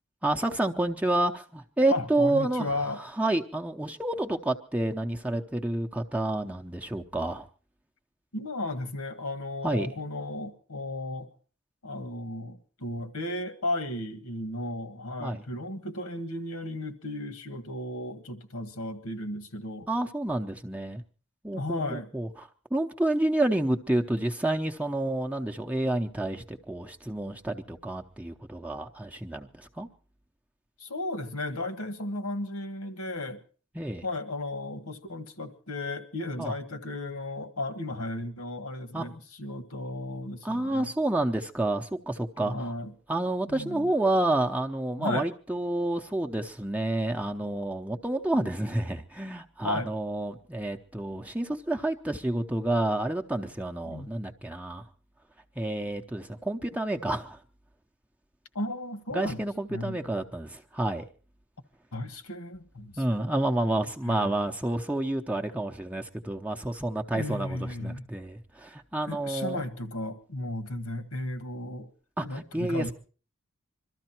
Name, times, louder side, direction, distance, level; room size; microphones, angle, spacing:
voice 1, 0.2-2.7 3.2-7.4 9.6-9.9 15.2-15.4 19.9-21.0 21.4-29.9 33.7-34.0 36.4-36.5 38.9-39.1 40.4-42.7 43.1-54.8 55.6-57.4 59.1-61.0 63.0-69.6 72.2-72.9, right 1 dB, 5° right, 0.7 m, -29 dB
voice 2, 1.9-3.0 8.3-11.3 11.8-19.9 21.5-22.1 30.8-33.4 34.0-40.9 42.4-42.9 43.5-43.9 45.0-45.3 49.6-49.9 53.8-54.1 58.5-60.1 61.9-63.0 64.1-64.3 67.1-68.0 69.0-71.9 72.2-72.9, left 2 dB, 85° left, 1.6 m, -35 dB
22.5 x 13.0 x 4.4 m
head